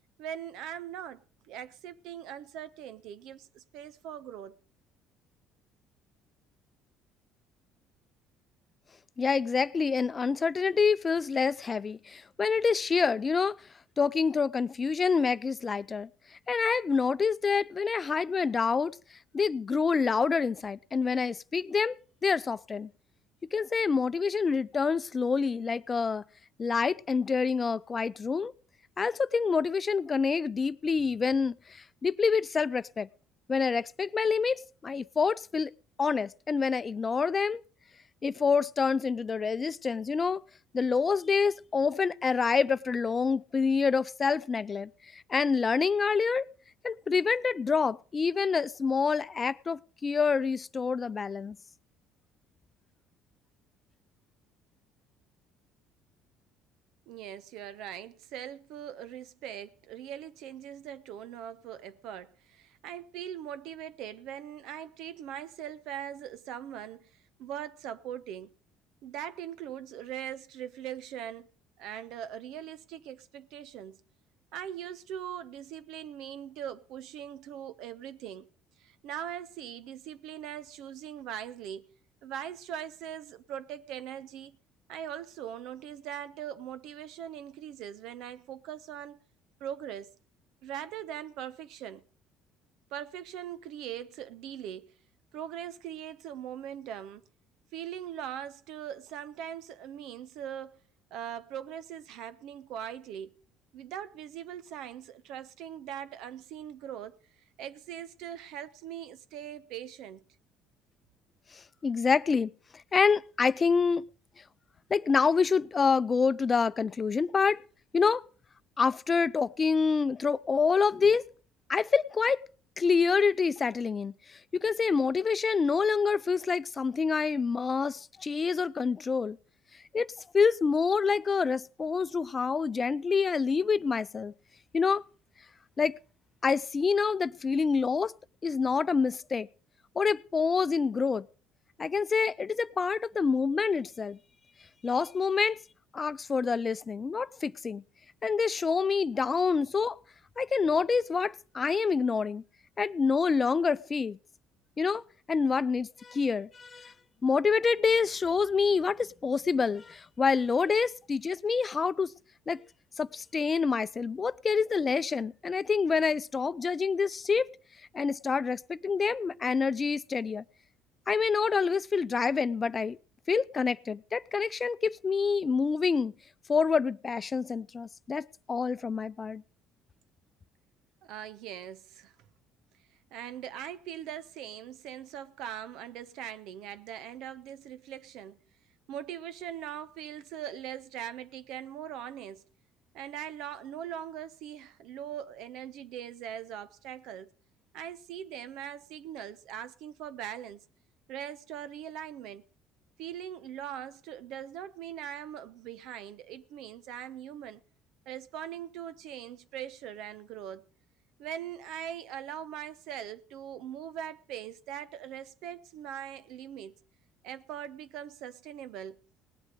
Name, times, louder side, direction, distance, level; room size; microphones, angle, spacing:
voice 1, 0.2-4.6 57.1-67.1 67.4-68.5 69.0-71.5 71.8-74.0 74.5-78.5 78.8-81.8 82.2-84.6 84.9-89.2 89.6-90.1 90.6-92.0 92.9-95.0 95.3-97.3 97.7-100.8 101.1-103.4 103.7-107.2 107.6-110.2 181.0-182.1 183.1-188.4 188.9-192.4 192.9-197.3 197.7-200.6 201.1-202.4 203.0-207.6 208.1-210.6 211.2-216.7 217.2-219.0, right 10 dB, 70° right, 0.8 m, -41 dB
voice 2, 9.2-13.6 14.0-16.1 16.5-19.0 19.3-21.9 22.2-22.9 23.5-26.2 26.6-28.5 29.0-33.1 33.5-35.7 36.0-37.6 38.2-40.4 40.7-46.4 46.8-51.6 111.8-112.5 112.9-114.1 114.9-117.6 117.9-118.2 118.8-121.2 121.7-122.4 122.8-124.1 124.5-129.4 129.9-130.1 130.3-134.3 134.7-135.0 135.8-135.9 136.4-138.1 138.4-139.5 140.0-141.2 141.8-144.2 144.8-145.6 145.9-147.8 148.2-150.0 150.4-152.4 152.8-154.2 154.8-155.0 155.3-156.9 157.2-162.1 162.5-162.6 163.0-167.5 167.9-170.4 171.1-173.0 173.3-176.1 176.5-179.4, left 5 dB, 35° left, 0.6 m, -27 dB
19.0 x 8.1 x 5.3 m
supercardioid pair, 70°, 0 cm